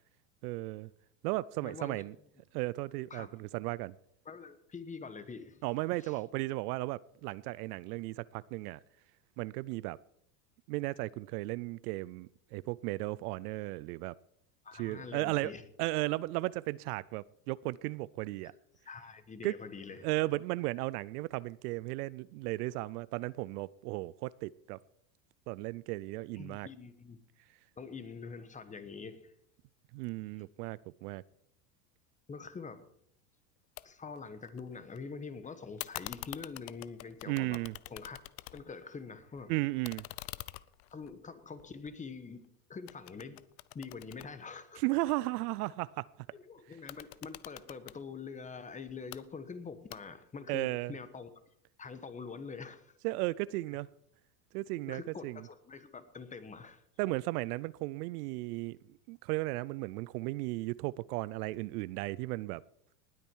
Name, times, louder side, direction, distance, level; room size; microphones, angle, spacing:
voice 1, 0.4-0.9 1.2-2.2 2.5-3.9 5.6-8.8 9.4-10.0 10.7-14.1 14.8-15.5 15.8-18.5 19.4-19.6 20.0-24.8 25.5-26.7 29.9-31.2 37.3-37.7 39.5-40.0 44.8-46.1 50.5-50.9 53.0-53.9 54.5-55.4 57.0-58.8 59.1-62.6, right 20 dB, 70° right, 0.6 m, -35 dB
voice 2, 1.6-2.0 3.1-3.4 4.2-5.6 6.0-6.1 14.6-15.6 18.8-20.1 26.4-27.2 27.8-29.3 32.3-32.9 33.8-37.6 37.9-38.2 38.5-39.5 40.9-43.4 43.7-44.8 46.3-51.3 51.8-53.0 54.9-56.8, left 5 dB, 15° left, 1.2 m, -45 dB
sound 1, 33.8-33.9 34.2-35.0 35.8-38.9 39.2-42.5 42.9-45.1 46.7-48.0 48.9-49.2 49.9-50.4, left 19 dB, 60° left, 0.7 m, -46 dB
19.5 x 8.8 x 4.7 m
supercardioid pair, 130°, 47 cm